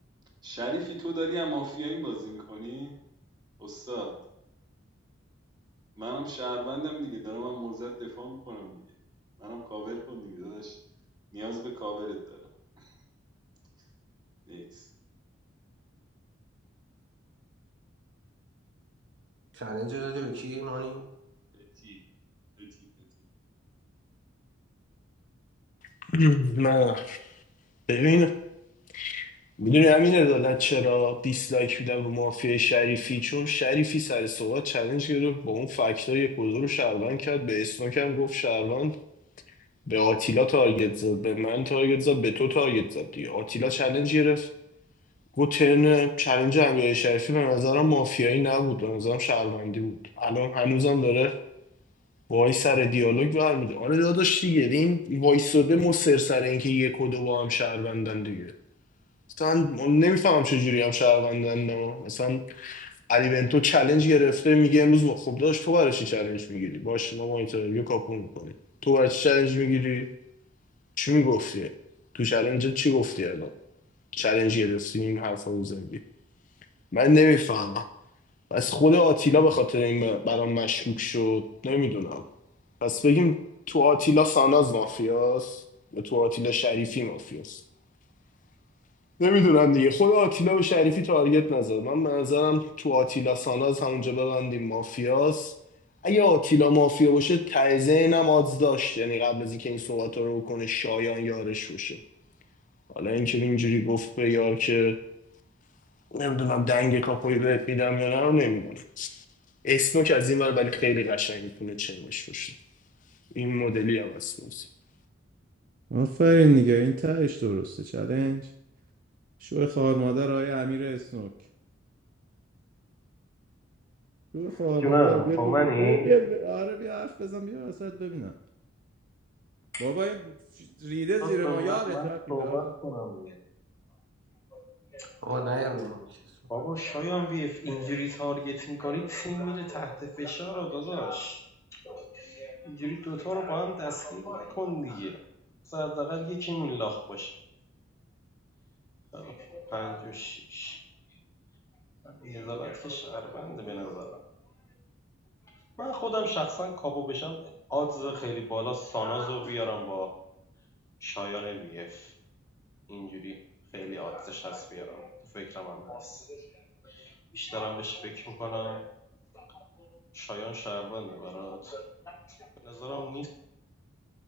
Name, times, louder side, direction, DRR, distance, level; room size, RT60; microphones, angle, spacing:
voice 1, 0.4-2.9 3.6-4.1 6.0-8.8 9.4-10.8 11.3-12.5 12.8-12.9 14.5-14.9 21.5-22.0 22.6-22.7, right 1 dB, 20° right, 0 dB, 1.6 m, -36 dB
voice 2, 19.5-21.1 135.2-136.2, right 2 dB, 65° right, 3 dB, 1.3 m, -33 dB
voice 3, 26.1-27.2 27.9-28.3 28.9-29.3 29.6-38.9 39.9-44.5 45.4-51.3 52.3-58.5 59.4-68.5 68.8-70.1 71.0-71.7 72.1-73.5 74.1-76.0 76.9-77.9 78.5-82.2 82.8-83.3 83.7-85.6 85.9-87.6 89.2-95.5 96.0-102.0 103.0-104.9 106.1-109.1 109.6-112.5 113.4-114.6, left 3 dB, 40° left, 8 dB, 0.5 m, -24 dB
voice 4, 115.9-118.5 119.4-121.3 124.3-128.3 129.8-132.7, right 3 dB, 45° right, 6 dB, 0.4 m, -26 dB
voice 5, 124.4-126.1 129.7-129.9 131.2-133.4 134.5-134.6 134.9-135.1 136.5-141.4 141.8-145.2 145.7-147.3 149.1-150.8 152.0-154.2 155.8-160.1 161.0-162.1 162.9-163.4 163.7-166.4 166.8-168.8 169.3-169.5 169.8-173.3, equal, 15° left, 1 dB, 1.1 m, -33 dB
8.0 x 5.6 x 4.6 m, 0.80 s
head